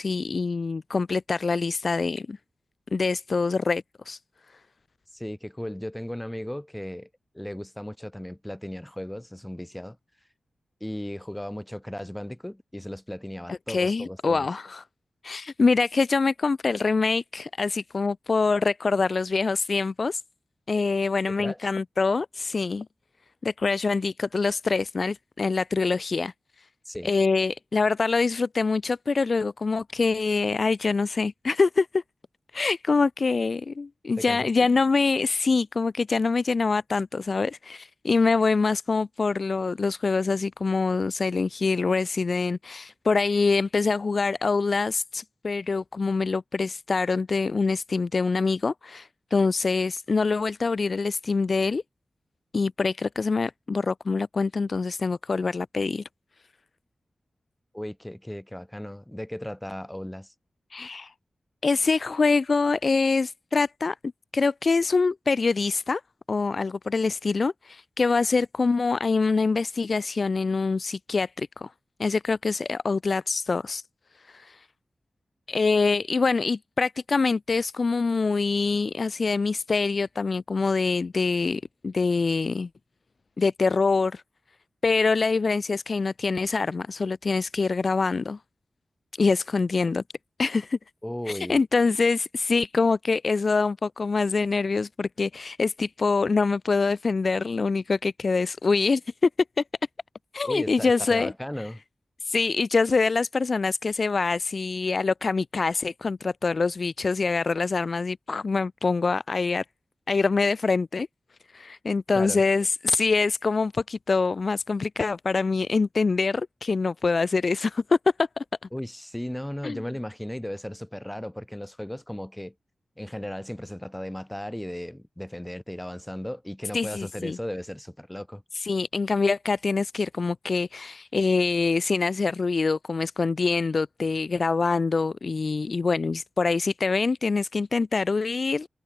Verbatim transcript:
y, y completar la lista de, de estos retos. Sí, qué cool. Yo tengo un amigo que le gusta mucho también platinear juegos, es un viciado, y jugaba mucho Crash Bandicoot y se los platineaba todos, Ok, todos, wow. todos. Mira que yo me compré el remake así como por recordar los viejos tiempos. Eh, bueno, ¿De me Crash? encantó, sí, de Crash Bandicoot, los tres, ¿no? El- en la trilogía. Sí. Eh, la verdad lo disfruté mucho, pero luego como que, ay, yo no sé, como que ¿Te ya, ya cansaste? no me, sí, como que ya no me llenaba tanto, ¿sabes? Y me voy más como por lo- los juegos así como Silent Hill, Resident. Por ahí empecé a jugar Outlast, pero como me lo prestaron de un Steam de un amigo, entonces no lo he vuelto a abrir el Steam de él y por ahí creo que se me borró como la cuenta, entonces tengo que volverla a pedir. Uy, qué, qué, qué bacano. ¿De qué trata Outlast? Ese juego es, trata, creo que es un periodista o algo por el estilo, que va a hacer como hay una investigación en un psiquiátrico. Ese creo que es eh, Outlast dos. Eh, y bueno, y prácticamente es como muy así de misterio, también como de, de, de, de terror, pero la diferencia es que ahí no tienes armas, solo tienes que ir grabando y escondiéndote. Uy, Entonces, sí, como que eso da un poco más de nervios porque es tipo, no me puedo defender, lo único que queda es huir. uy, Y está, yo está re soy, bacano. sí, y yo soy de las personas que se va así a lo kamikaze contra todos los bichos y agarro las armas y ¡pum! Me pongo a, ahí a, a irme de frente. Claro. Entonces, sí es como un poquito más complicado para mí entender que no puedo hacer eso. Uy, sí, no, no, yo me lo imagino y debe ser súper raro porque en los juegos como que en general siempre se trata de matar y de defenderte, ir avanzando y que no Sí, puedas sí, hacer sí. eso debe ser súper loco. Sí, en cambio acá tienes que ir como que eh, sin hacer ruido, como escondiéndote, grabando y, y bueno, y por ahí si te ven tienes que intentar huir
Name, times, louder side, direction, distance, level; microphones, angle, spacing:
voice 1, 0.0-2.4 2.9-4.2 13.5-14.8 15.2-20.2 20.7-22.9 23.4-26.3 27.0-32.0 32.5-51.8 52.5-56.0 60.7-61.1 61.6-64.0 64.3-66.0 66.3-71.7 72.0-73.8 74.3-74.6 75.5-82.7 83.4-84.2 84.8-88.4 89.2-90.0 90.4-90.8 91.3-99.3 100.3-101.3 102.2-109.6 110.1-111.1 111.5-118.4 119.6-119.8 126.7-127.4 128.5-138.7, left 4 dB, 60° left, 0.3 m, -25 dB
voice 2, 5.1-7.1 7.3-10.0 10.8-14.5 21.3-21.7 26.8-27.1 34.2-34.5 57.7-60.3 91.0-91.6 100.4-101.8 112.1-112.4 118.7-122.5 123.0-128.4, left 1 dB, 10° left, 6.8 m, -36 dB
cardioid pair, 60°, 0 cm